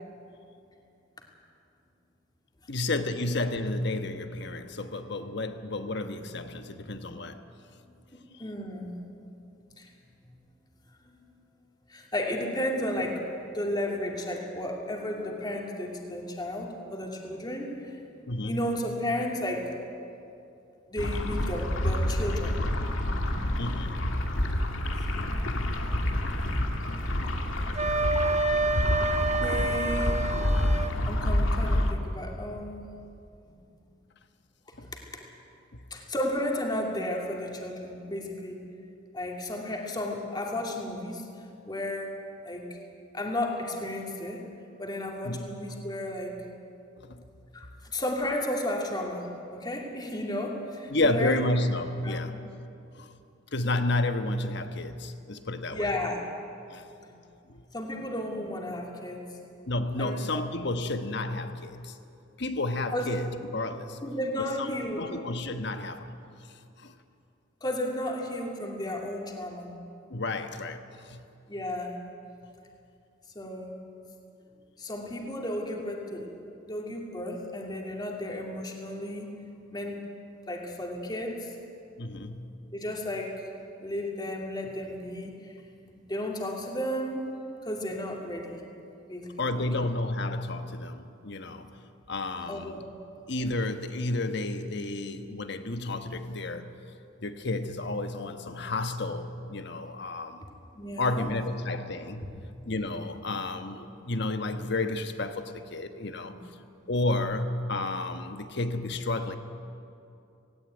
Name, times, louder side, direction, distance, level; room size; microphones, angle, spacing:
voice 1, 2.7-7.4 8.3-8.4 18.3-18.8 23.6-24.1 34.8-34.9 35.7-35.8 45.2-45.5 47.0-47.2 50.9-52.4 52.9-53.2 53.5-55.9 56.7-56.9 57.5-57.6 59.7-62.0 62.4-64.0 64.4-66.2 66.5-66.9 70.1-71.3 82.0-82.6 89.4-91.7 92.1-92.9 93.3-96.7 97.2-100.4 101.0-106.4 106.9-109.4, left 2 dB, 60° left, 1.2 m, -31 dB
voice 2, 8.4-8.9 9.8-9.9 11.1-11.3 11.9-13.2 13.5-17.7 18.5-19.8 20.9-22.6 29.4-30.2 30.8-32.8 35.9-38.6 39.1-41.2 41.6-42.2 42.4-42.6 43.1-44.4 44.8-46.3 47.5-47.7 47.9-51.3 52.0-52.4 55.7-56.3 56.9-57.1 57.7-59.2 60.0-60.4 62.9-63.1 64.0-65.3 67.6-69.7 71.5-71.9 73.3-73.7 74.8-76.3 76.7-79.3 79.7-80.0 80.5-81.5 82.7-83.3 83.8-85.3 85.8-87.3 87.6-88.6 89.1-89.6 92.5-92.8 100.7-101.3 106.3-106.4, left 1 dB, 20° left, 2.5 m, -33 dB
sound 1, 21.0-31.9, left 1 dB, 90° left, 1.9 m, -28 dB
Wind instrument woodwind instrument, 27.7-30.9, right 3 dB, 35° right, 1.2 m, -28 dB
17.5 x 17.5 x 9.3 m
head